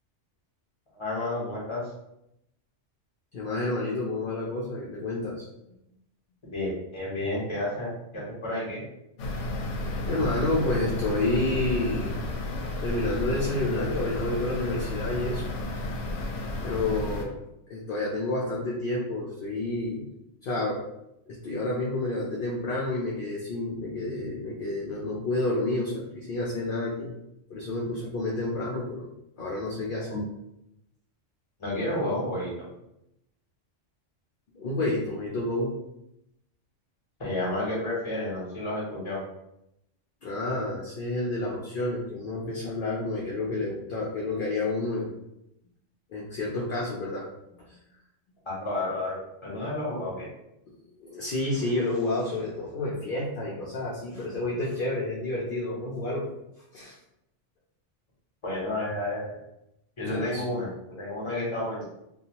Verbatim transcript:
Ah, hermano, ¿cómo estás? ¿Qué más, hermanito? ¿Cómo va la cosa? ¿Qué te cuentas? Bien, bien, bien. ¿Qué haces? ¿Qué haces por aquí? Hermano, pues estoy terminando de desayunar, todavía no voy a la universidad y eso, pero eh, todavía tengo bastante tiempo, estoy, o sea, estoy ahora mismo, me levanté temprano y me quedé sin, me quedé, me quedé, no, no pude dormir, o sea, estoy sin hacer nada aquí, por eso me puse a comer temprano, pero ahora no sé qué hacer. ¿No quieres jugar un jueguito? Un jueguito, un jueguito como, Se llama ¿Qué prefieres? No sé si lo has escuchado. ah, ese es el de las opciones, que uno empieza a hablar como de qué es lo que le gusta, qué es lo que haría uno en en ciertos casos, ¿verdad? Aro, aro, aro. ¿Alguna vez lo has jugado? ¿Qué? Sí, sí, yo lo he jugado sobre todo como en fiestas y cosas así, pero ese jueguito es chévere, es divertido, vamos a jugarlo. Bueno, a ver, a ver. Yo te tengo Entonces, una. Te tengo una que está buena.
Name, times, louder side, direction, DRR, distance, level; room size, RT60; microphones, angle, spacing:
voice 1, 0.9-1.8 6.5-8.8 30.1-30.2 31.6-32.7 37.2-39.2 48.5-50.3 58.4-59.4 60.0-61.8, left 1 dB, 25° left, -5 dB, 0.9 m, -31 dB
voice 2, 3.3-5.4 10.1-12.2 12.8-15.4 16.6-17.4 17.7-20.0 20.4-20.8 21.3-27.1 27.5-29.1 29.4-30.2 34.5-35.7 40.2-45.2 46.1-47.2 47.7-47.8 51.0-56.2 56.7-57.0 60.1-60.4, left 2 dB, 55° left, -4 dB, 0.6 m, -29 dB
sound 1, 9.2-17.2, left 1 dB, 85° left, 0.9 m, -32 dB
2.6 x 2.3 x 2.8 m, 0.84 s
omnidirectional pair, 1.3 m